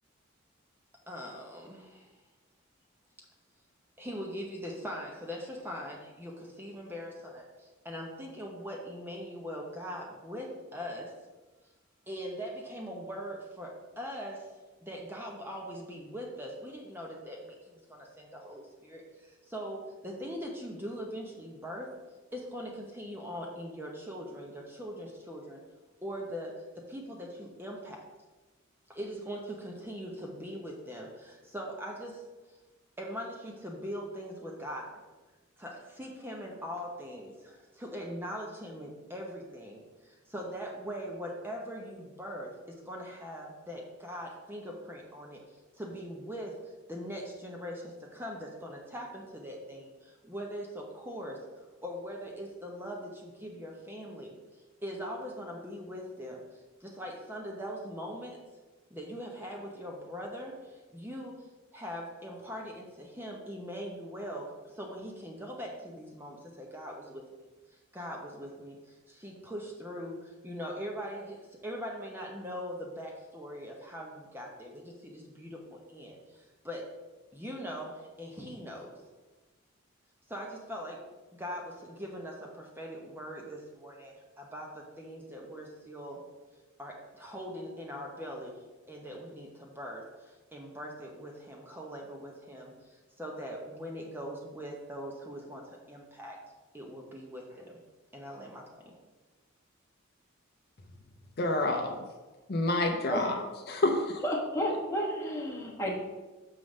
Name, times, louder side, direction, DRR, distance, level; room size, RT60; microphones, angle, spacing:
voice 1, 1.1-2.1 4.0-11.1 12.1-14.5 14.8-21.9 22.3-25.6 26.0-28.1 28.9-32.2 33.0-35.0 35.6-51.4 51.8-54.3 54.8-58.4 58.9-61.3 61.7-76.9 77.3-79.0 80.3-81.0 81.3-86.2 86.8-88.6 88.9-96.4 96.7-97.8 98.1-98.9, equal, 10° right, -1 dB, 0.8 m, -41 dB
voice 2, 101.4-102.0 102.5-103.4 103.7-104.2, left 2 dB, 45° left, 3 dB, 0.6 m, -28 dB
voice 3, 104.2-105.9, equal, 15° left, -3 dB, 1.3 m, -31 dB
6.4 x 3.8 x 6.2 m, 1.2 s
head